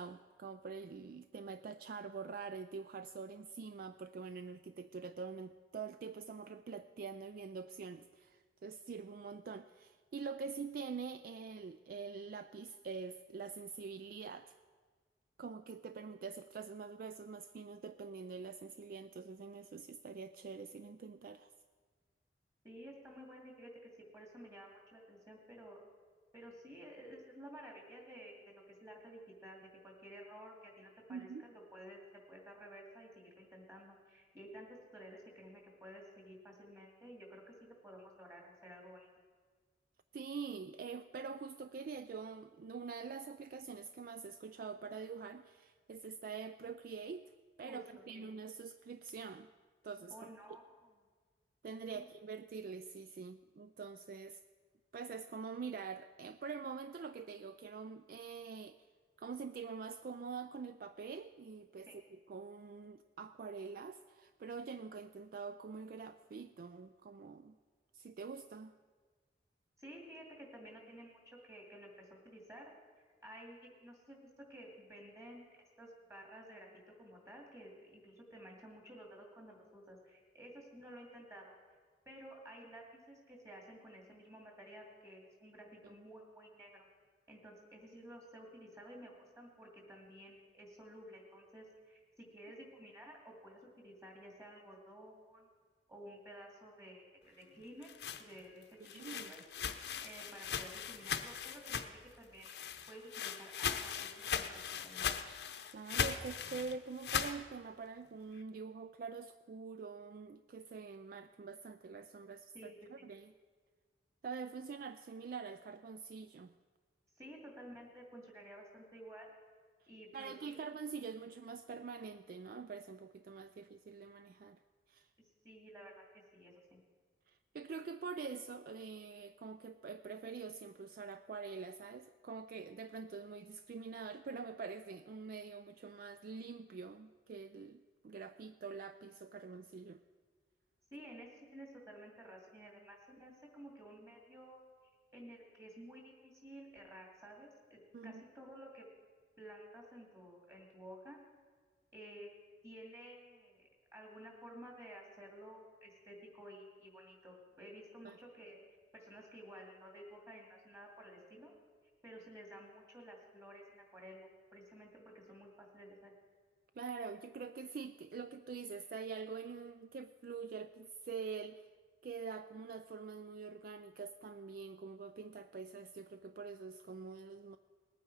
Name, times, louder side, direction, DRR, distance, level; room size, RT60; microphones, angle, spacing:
voice 1, 0.0-14.5 15.4-21.5 31.1-31.4 40.1-47.3 47.6-49.5 49.8-50.3 51.6-54.4 54.9-58.8 59.2-67.5 67.9-68.7 98.8-99.3 105.7-113.3 114.2-116.5 120.1-124.6 124.9-125.1 127.3-140.0 147.9-148.2 158.0-158.2 166.8-171.7 172.0-177.6, right 5 dB, 55° right, 11 dB, 0.3 m, -45 dB
voice 2, 22.6-25.8 26.3-32.0 32.3-39.1 47.7-48.3 50.1-50.9 51.9-52.1 61.8-62.0 69.8-72.7 73.2-81.5 82.1-86.9 87.3-95.5 95.9-97.9 98.2-99.4 100.0-105.1 112.5-113.1 117.2-119.3 119.9-120.6 125.4-126.0 126.3-126.8 140.9-144.6 145.1-148.9 149.4-151.2 151.9-152.3 152.6-158.6 158.9-161.5 162.0-165.0 165.3-166.1, right 1 dB, 15° right, 0 dB, 2.6 m, -53 dB
sound 1, 97.6-102.1 102.4-107.4, left 7 dB, 70° left, 0.7 m, -39 dB
20.0 x 9.1 x 4.8 m, 1.5 s
head